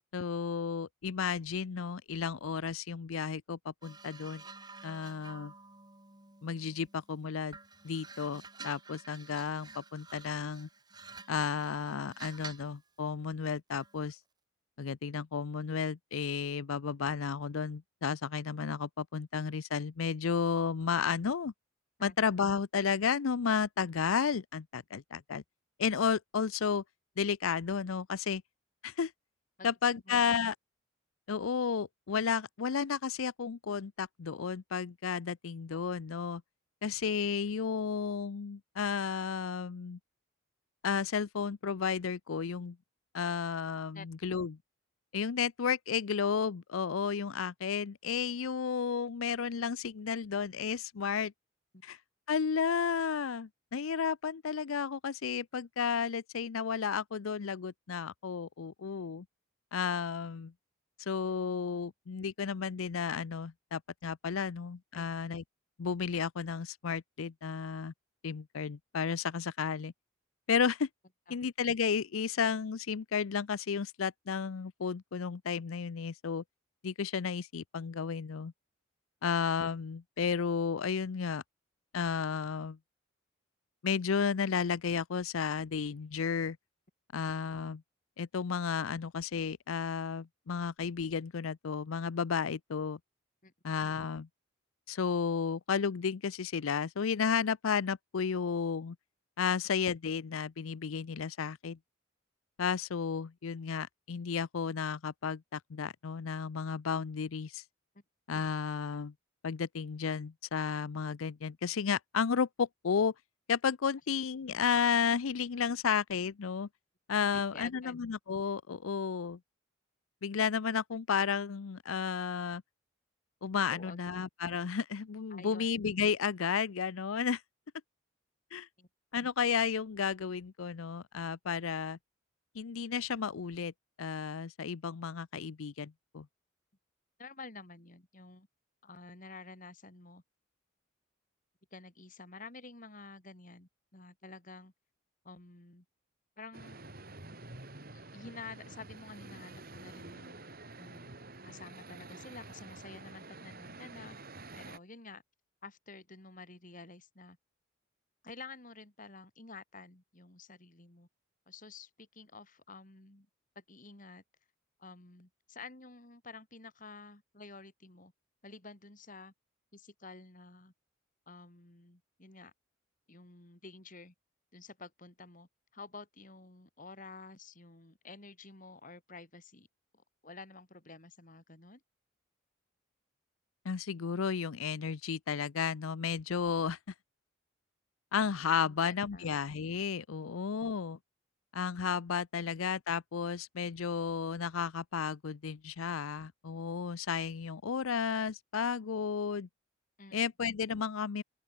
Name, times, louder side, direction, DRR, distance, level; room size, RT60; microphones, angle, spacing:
voice 1, 0.1-4.4 4.8-5.5 6.4-7.6 7.8-10.7 11.3-14.2 14.8-21.5 22.0-25.4 25.8-26.8 27.2-28.4 28.8-29.1 29.6-30.5 31.3-36.4 36.8-40.0 40.8-42.8 43.1-44.6 45.1-51.3 51.8-52.0 52.3-59.2 59.7-60.5 61.0-65.4 65.8-67.9 68.2-69.9 70.5-70.9 71.3-76.4 76.8-78.5 79.2-81.4 81.9-82.8 83.8-86.6 87.1-87.8 88.2-93.0 93.6-94.3 94.9-99.0 99.4-101.8 102.6-107.6 108.3-109.1 109.4-113.1 113.5-116.7 117.1-119.4 120.2-122.6 123.4-127.4 128.5-128.7 129.1-132.0 132.6-133.7 134.0-136.3 183.7-186.8 188.1-191.0 191.5-199.5 200.1-201.2, left 6 dB, 85° left, 0.5 m, -33 dB
sound 1, 3.8-7.1 7.5-12.8 13.7-14.0, right 4 dB, 20° right, 7.3 m, -50 dB
voice 2, 117.3-118.0 123.7-124.0 125.3-125.7 128.8-128.9 137.2-138.5 138.8-140.2 141.7-144.7 145.2-145.8 146.4-146.8 147.9-150.4 150.8-154.2 154.5-155.2 155.6-157.4 158.2-161.1 161.5-163.3 163.6-164.2 164.8-168.1 168.4-169.3 169.7-170.7 171.3-172.5 173.1-174.1 174.5-179.7 180.2-181.8 188.6-189.3 200.0-200.2, left 4 dB, 40° left, 2.4 m, -50 dB
sound 2, 146.5-154.8, right 2 dB, 45° right, 5.2 m, -49 dB
open air
head